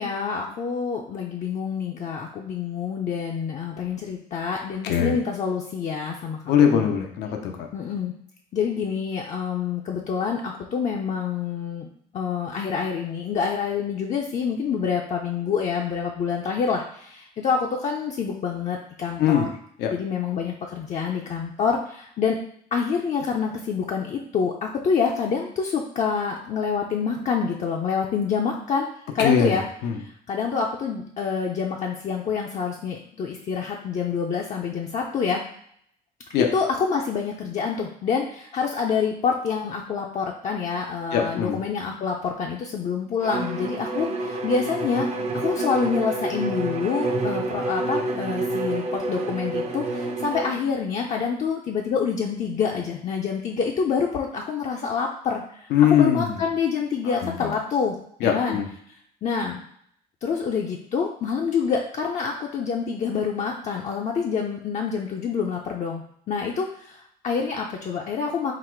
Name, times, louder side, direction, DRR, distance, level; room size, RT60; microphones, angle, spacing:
voice 1, 0.0-6.9 7.7-8.1 8.5-11.9 12.1-19.4 19.9-22.4 22.7-28.9 29.1-29.6 30.3-35.4 36.5-45.1 45.3-58.0 58.2-58.6 59.2-59.6 60.2-68.5, left 6 dB, 45° left, 0 dB, 0.5 m, -27 dB
voice 2, 4.8-5.2 6.5-7.7 19.2-19.5 19.8-19.9 29.2-30.0 36.3-36.5 41.1-41.6 55.7-56.4 57.2-57.5 58.2-58.7, left 8 dB, 85° left, 4 dB, 0.6 m, -21 dB
Bowed string instrument, 43.2-50.6, right 2 dB, 40° right, 0.6 m, -28 dB
4.0 x 2.5 x 4.4 m, 0.66 s
cardioid pair, 110°, 17 cm